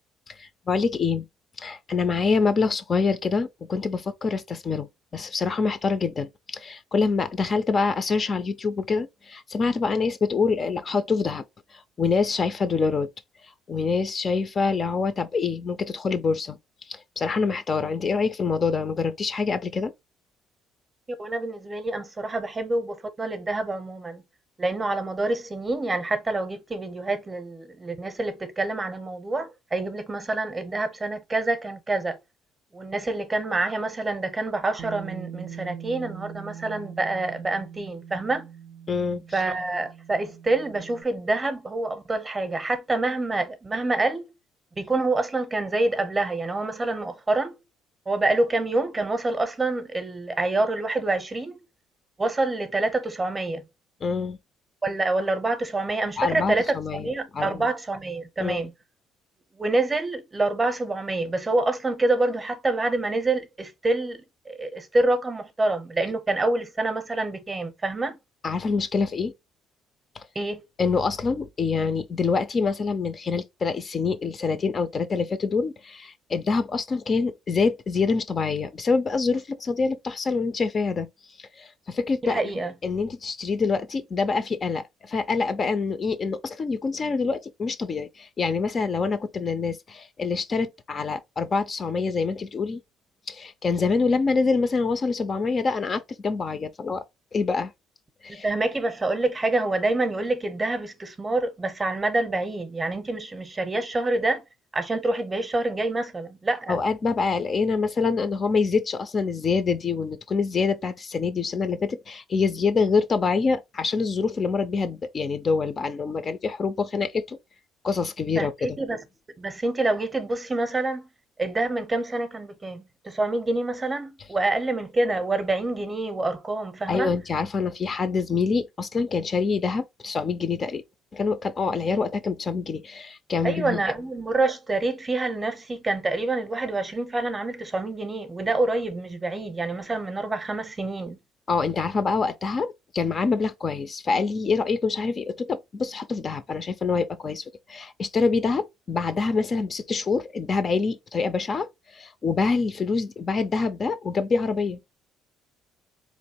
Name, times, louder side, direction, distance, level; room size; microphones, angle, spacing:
voice 1, 0.3-1.2 1.6-4.9 5.1-11.4 11.7-13.1 13.7-16.6 16.8-19.9 38.9-39.4 54.0-54.4 56.2-57.7 58.4-58.6 68.4-69.3 70.2-70.3 70.8-82.4 82.8-92.8 93.3-97.0 97.3-97.7 98.2-98.5 106.7-117.4 117.8-118.8 126.9-130.8 131.1-133.8 141.5-154.8, left 4 dB, 30° left, 0.4 m, -26 dB
voice 2, 21.2-24.2 24.6-32.2 32.7-38.5 39.3-44.2 44.8-47.5 48.1-51.6 52.2-53.6 54.8-58.7 59.6-68.2 70.3-70.6 82.2-82.7 98.4-104.4 104.7-106.8 118.4-119.0 119.4-121.1 121.4-127.1 133.4-141.2, right 2 dB, 15° right, 0.7 m, -27 dB
Bass guitar, 34.8-41.0, right 8 dB, 60° right, 0.4 m, -42 dB
4.0 x 3.0 x 2.8 m
cardioid pair, 155°, 0 cm